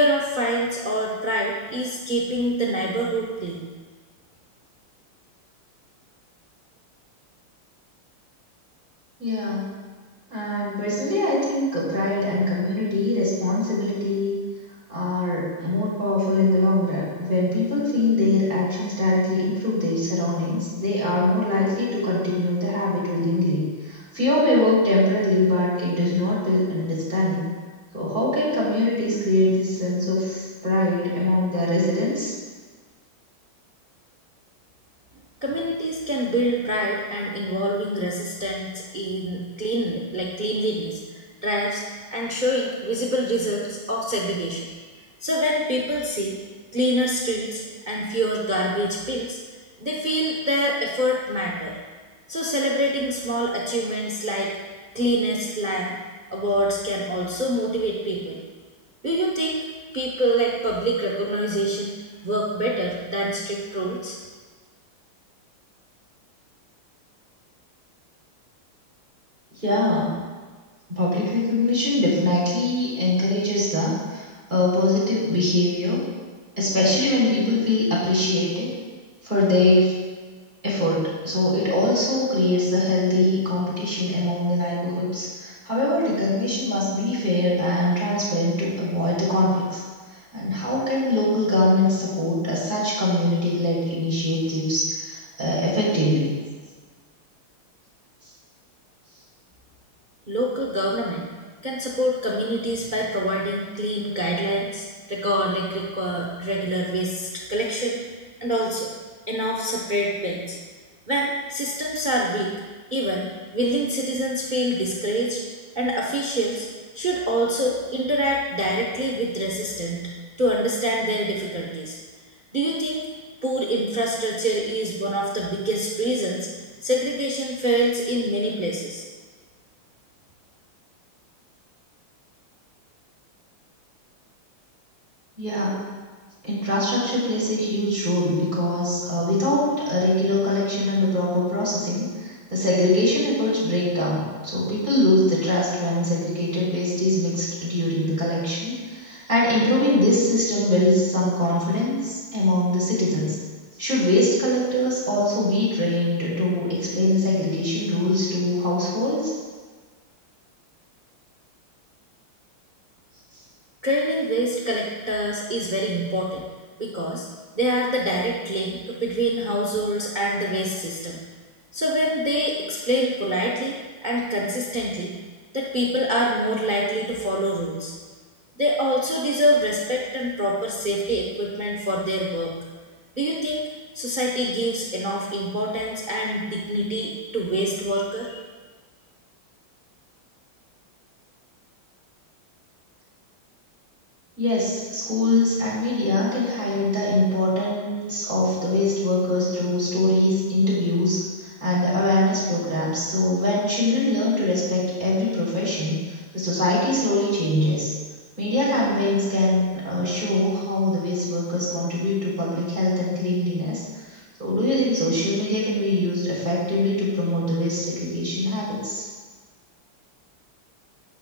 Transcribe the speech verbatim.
of friends or pride is keeping the neighborhood clean. And personally, I think pride and community responsibility are more powerful in the long run. When people feel their actions directly improve their surroundings, they are more likely to continue the habit willingly. Fear may work temporarily, but it does not build understanding. So, how can communities create this sense of pride among their residents? Communities can build pride and involving resistance in clean, like cleanliness, drives, and showing visible results of segregation. So when people see cleaner streets and fewer garbage bins, they feel their effort matter. So celebrating small achievements like cleanest land awards can also motivate people. Do you think people like public recognition work better than strict rules? Yeah, public recognition definitely encourages the uh, positive behavior, especially when people feel appreciated for their effort. So it also creates the healthy competition among the neighborhoods. However, recognition must be fair and transparent to avoid the conflicts. And how can local governments support uh, such community-led initiatives uh, effectively? Local government can support communities by providing clean guidelines, record, like record regular waste collection, and also enough separate bins. When systems are weak, even willing citizens feel discouraged, and officials should also interact directly with resistance to understand their difficulties. Do you think poor infrastructure is one of the biggest reasons segregation fails in many places? Yeah, infrastructure plays a huge role because uh, without a regular collection and the proper processing, the segregation efforts break down. So people lose the trust when segregated waste is mixed during the collection. And improving this system builds some confidence among the citizens. Should waste collectors also be trained to explain the segregation rules to households? Training waste collectors is very important because they are the direct link between households and the waste system. So, when they explain politely and consistently, that people are more likely to follow rules. They also deserve respect and proper safety equipment for their work. Do you think society gives enough importance and dignity to waste worker? Yes, schools and media can highlight the importance of the waste workers through stories, interviews, and awareness programs. So, when children learn to respect every profession, the society slowly changes. Media campaigns can uh, show how the waste workers contribute to public health and cleanliness. So, do you think social media can be used effectively to promote the waste segregation habits?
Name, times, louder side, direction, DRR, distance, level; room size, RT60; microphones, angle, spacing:
voice 1, 0.0-3.7 35.4-41.8 42.1-44.7 45.2-46.4 46.7-49.4 49.8-51.7 52.3-54.5 54.9-55.9 56.3-58.4 59.0-59.6 59.9-64.2 100.3-101.3 101.6-108.0 108.4-108.9 109.3-110.6 111.1-112.5 112.9-115.4 115.7-116.7 116.9-120.1 120.4-122.0 122.5-123.0 123.4-126.5 126.8-129.1 163.8-166.4 166.8-167.3 167.5-171.2 171.7-175.1 175.5-177.9 178.6-182.5 183.1-183.6 183.9-188.4, right 1 dB, 55° right, -2 dB, 0.5 m, -25 dB
voice 2, 9.2-9.7 10.3-14.4 14.9-27.4 27.9-32.3 69.5-70.2 70.9-76.0 76.6-78.7 79.2-80.0 80.6-89.8 90.1-96.3 135.4-135.9 136.4-153.4 153.8-159.3 194.4-201.2 201.6-207.9 208.4-219.0, left 1 dB, 20° right, -7 dB, 3.1 m, -22 dB
11.5 x 9.5 x 2.2 m, 1.4 s
omnidirectional pair, 2.4 m